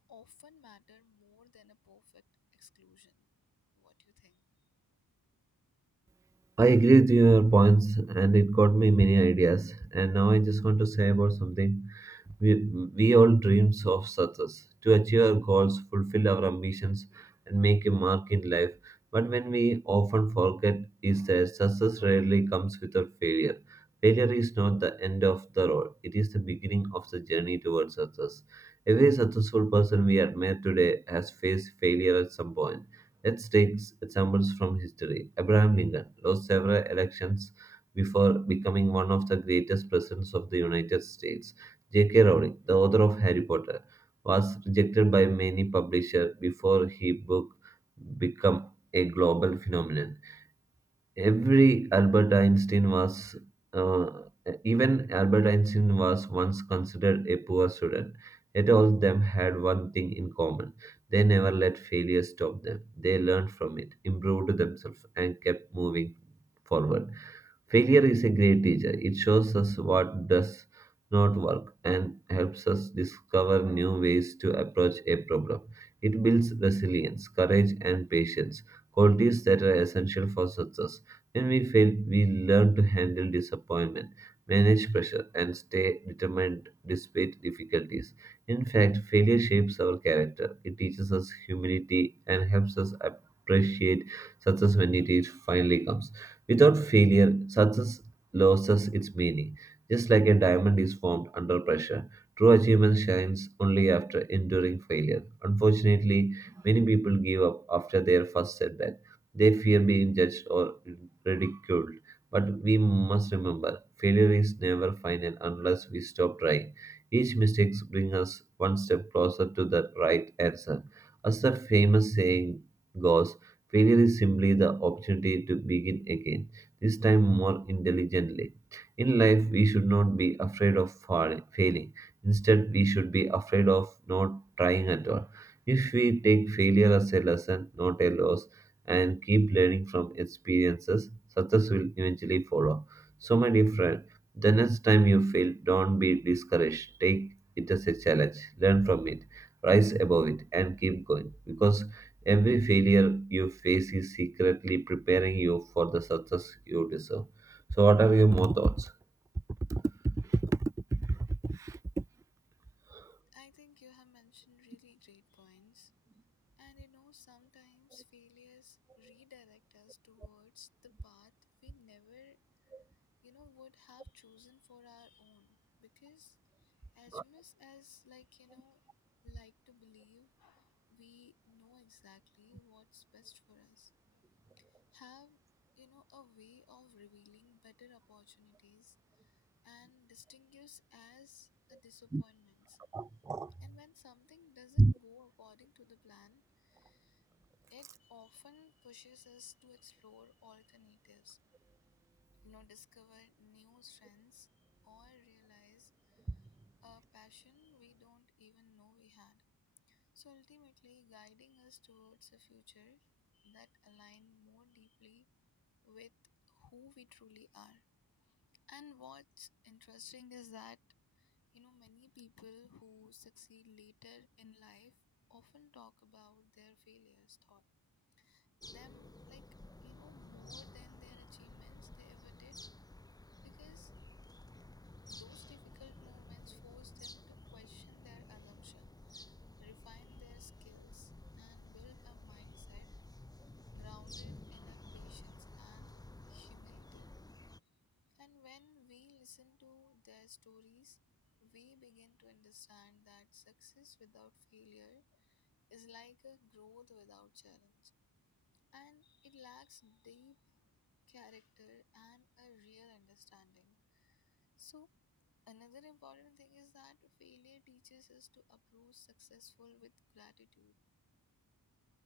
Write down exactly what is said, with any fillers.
often matter more than a perfect exclusion. What do you think? I agree with your points, and it got me many ideas. And now I just want to say about something. We, we all dreams of success, to achieve our goals, fulfill our ambitions, and make a mark in life. But when we often forget is that success rarely comes without failure. Failure is not the end of the road; it is the beginning of the journey towards success. Every successful person we admire today has faced failure at some point. Let's take examples from history. Abraham Lincoln lost several elections before becoming one of the greatest presidents of the United States. J K. Rowling, the author of Harry Potter, was rejected by many publishers before his book became a global phenomenon. Every Albert Einstein was, uh, even Albert Einstein was once considered a poor student. Yet all of them had one thing in common. They never let failure stop them. They learned from it, improved themselves, and kept moving forward. Failure is a great teacher. It shows us what does not work and helps us discover new ways to approach a problem. It builds resilience, courage, and patience, qualities that are essential for success. When we fail, we learn to handle disappointment, manage pressure, and stay determined despite difficulties. In fact, failure shapes our character. It teaches us humility and helps us appreciate success when it is finally comes. Without failure, success loses its meaning. Just like a diamond is formed under pressure, true achievement shines only after enduring failure. Unfortunately, many people give up after their first setback. They fear being judged or ridiculed. But we must remember, failure is never final unless we stop trying. Each mistake brings us one step closer to the right answer. As the famous saying goes, failure is simply the opportunity to begin again, this time more intelligently. In life, we should not be afraid of falling, failing. Instead, we should be afraid of not trying at all. If we take failure as a lesson, not a loss, and keep learning from experiences, success will eventually follow. So, my dear friend, the next time you fail, don't be discouraged. Take it as a challenge, learn from it, rise above it, and keep going. Because every failure you face is secretly preparing you for the success you deserve. So, what are your more thoughts? I think you have mentioned really great points. And you know, sometimes failures redirect us towards the path we never, you know, would have chosen for our own. Because as much as, like, you know, like to believe we know exactly what's best for us, have, you know, a way of revealing better opportunities and distinguish as a disappointments. And when something doesn't go according to the plan, it often pushes us to explore alternatives, you know, discover new strengths, or realize a passion we don't even know we had. So ultimately, guiding us towards a future that align more deeply with who we truly are. And what's interesting is that, you know, many people who succeed later in life often talk about their failures, thought them like, you know, more than their achievements they ever did, because those difficult moments force them to question their assumption, refine their skills, and build a mindset grounded in a patience and humility. And when we listen to their stories, we begin to understand that success without failure is like a growth without challenge, and it lacks deep character and a real understanding. So, another important thing is that failure teaches us to approach successful with gratitude.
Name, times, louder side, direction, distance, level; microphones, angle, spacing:
voice 1, 0.1-2.2 2.5-3.3 3.8-4.4 163.3-165.9 166.6-171.3 171.6-178.9 179.2-184.2 184.6-185.4 185.8-192.8 193.6-197.3 197.7-201.4 202.4-209.4 209.9-213.1 213.3-215.3 215.8-216.1 216.5-217.8 218.2-218.4 218.7-220.8 221.2-225.0 225.3-227.6 228.2-229.4 229.8-232.6 233.4-233.9 235.1-242.9 243.7-247.1 248.1-251.0 251.4-257.9 258.7-260.7 261.1-264.9 265.5-270.7, left 8 dB, 75° left, 7.2 m, -59 dB
voice 2, 6.6-32.8 33.2-43.8 44.3-47.5 48.0-50.4 51.2-53.5 53.7-66.1 66.7-67.4 67.7-70.6 71.1-81.0 81.3-93.2 93.5-98.0 98.3-102.1 102.4-109.0 109.3-111.0 111.3-112.0 112.3-120.8 121.2-122.6 122.9-123.4 123.7-138.5 138.9-141.1 141.4-144.0 144.4-158.9 159.7-161.2 161.4-162.0 162.9-163.0 177.1-177.2 192.1-192.2 192.9-193.5 194.8-194.9, right 3 dB, 10° right, 0.3 m, -26 dB
sound 1, 228.6-247.6, left 2 dB, 10° left, 1.5 m, -53 dB
wide cardioid pair, 145°, 36 cm